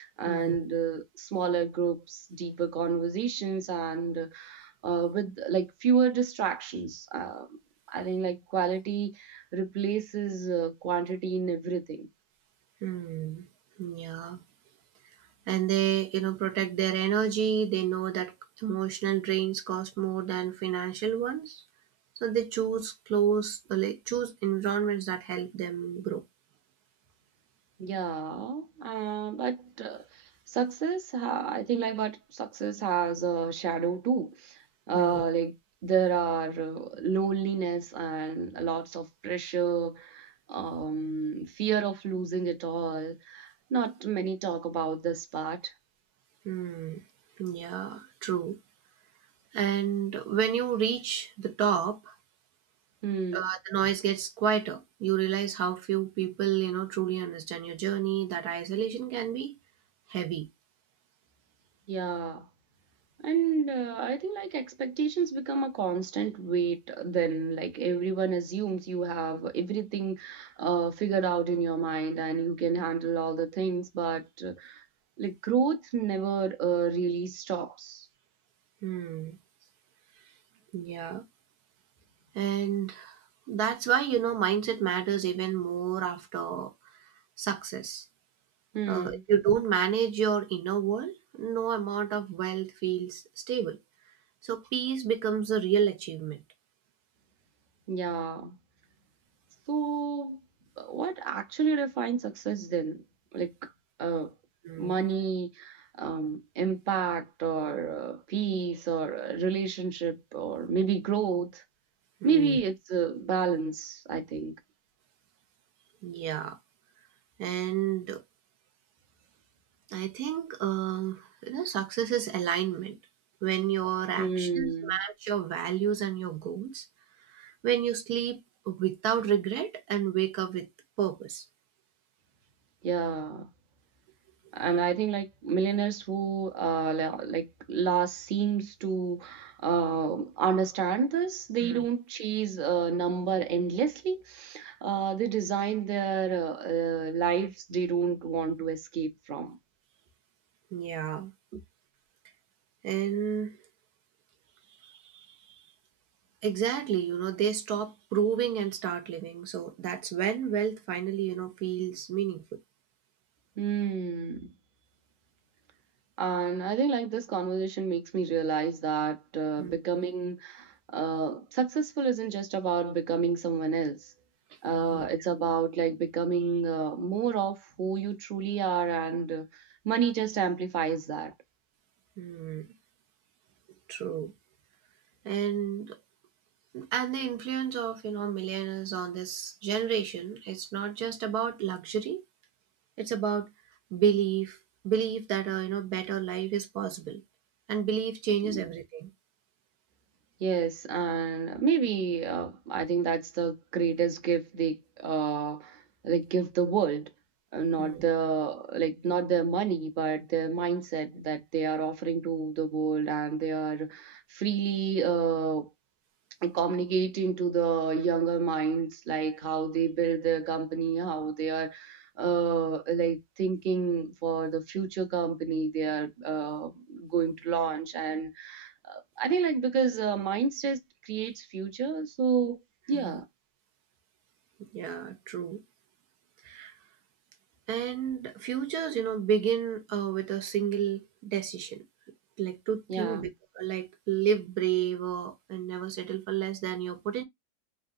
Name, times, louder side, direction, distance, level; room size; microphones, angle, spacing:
voice 1, 0.0-7.5 7.9-12.1 27.8-34.6 34.9-35.5 35.8-45.7 53.0-53.5 61.9-62.5 63.2-74.8 75.2-78.1 88.7-89.2 97.9-98.6 99.7-100.4 100.8-103.0 103.3-103.7 104.0-104.3 104.8-111.6 112.2-114.5 124.1-125.0 132.8-133.5 134.5-149.6 163.6-164.5 166.2-174.1 174.6-179.5 179.8-181.3 198.4-198.6 200.4-207.1 207.5-215.7 216.4-232.6 232.9-233.2 242.9-243.3, right 7 dB, 55° right, 0.6 m, -29 dB
voice 2, 12.8-13.5 13.8-14.4 15.5-21.6 22.2-26.2 34.9-35.2 46.4-47.0 47.4-48.6 49.5-52.1 53.3-59.5 60.1-60.5 78.8-79.4 80.7-81.2 82.3-83.2 83.5-86.7 87.4-88.0 88.9-93.8 94.4-96.4 104.6-105.0 112.2-112.6 116.0-116.6 117.4-118.2 119.9-123.0 123.4-126.9 127.3-130.7 131.0-131.4 141.6-141.8 150.7-151.3 152.8-153.6 154.8-155.3 156.4-162.6 169.6-169.8 174.9-175.0 182.2-182.7 183.9-184.3 185.2-186.0 186.7-192.2 193.0-193.5 193.9-194.6 194.8-197.2 197.7-199.1 207.8-208.0 232.9-233.2 234.7-235.6 236.4-236.7 237.7-241.8 242.4-243.3 243.6-247.2, right 9 dB, 90° right, 1.2 m, -30 dB
3.4 x 2.4 x 2.5 m
omnidirectional pair, 1.6 m